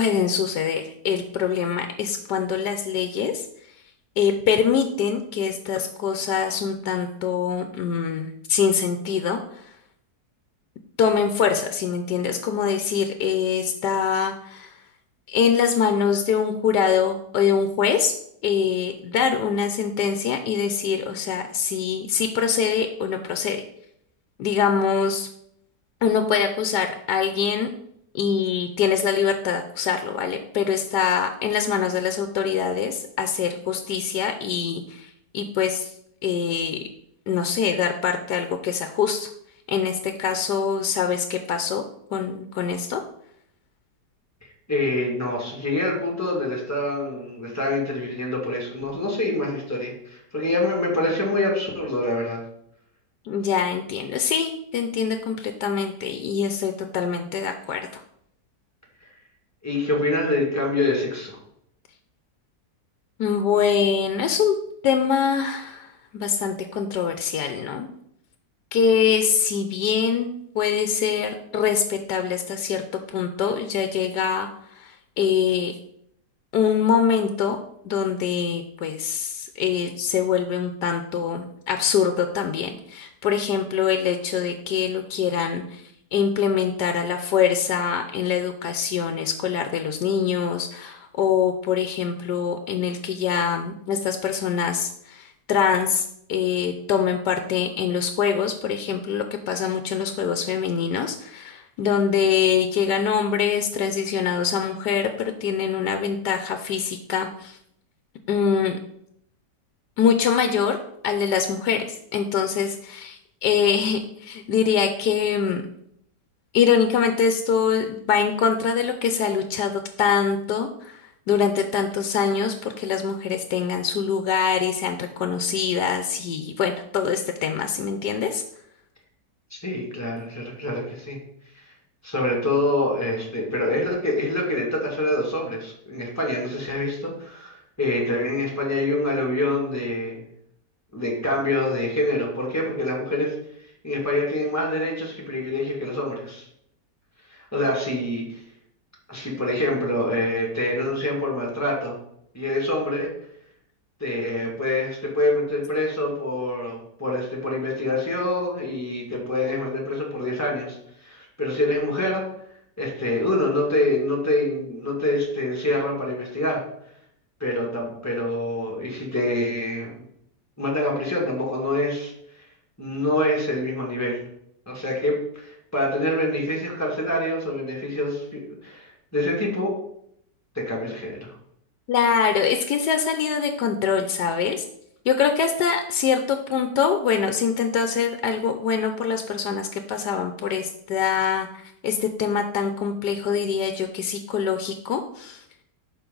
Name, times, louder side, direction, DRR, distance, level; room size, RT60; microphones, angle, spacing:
voice 1, 0.0-3.5 4.2-9.6 11.0-14.7 15.3-18.1 18.4-23.6 24.4-25.3 26.0-27.7 28.1-35.9 36.2-36.8 37.3-39.3 39.7-41.8 42.1-43.0 53.2-58.0 63.2-64.6 64.8-67.9 68.7-70.3 70.5-75.7 76.5-77.6 77.8-85.8 86.1-107.6 108.3-108.8 110.0-110.8 111.0-115.6 116.5-121.0 121.3-128.4 181.9-184.6 185.0-195.4, left 7 dB, 80° left, 7 dB, 1.2 m, -24 dB
voice 2, 44.7-52.4 59.6-61.4 129.5-131.2 132.0-140.2 140.9-143.3 143.8-146.4 147.3-148.4 149.1-151.9 152.3-153.1 154.0-162.2 162.8-166.6 167.4-170.0 170.6-172.1 172.8-174.3 174.7-179.7 180.6-181.3, left 1 dB, 10° left, -1 dB, 2.1 m, -25 dB
11.5 x 4.8 x 3.9 m, 0.72 s
omnidirectional pair, 1.8 m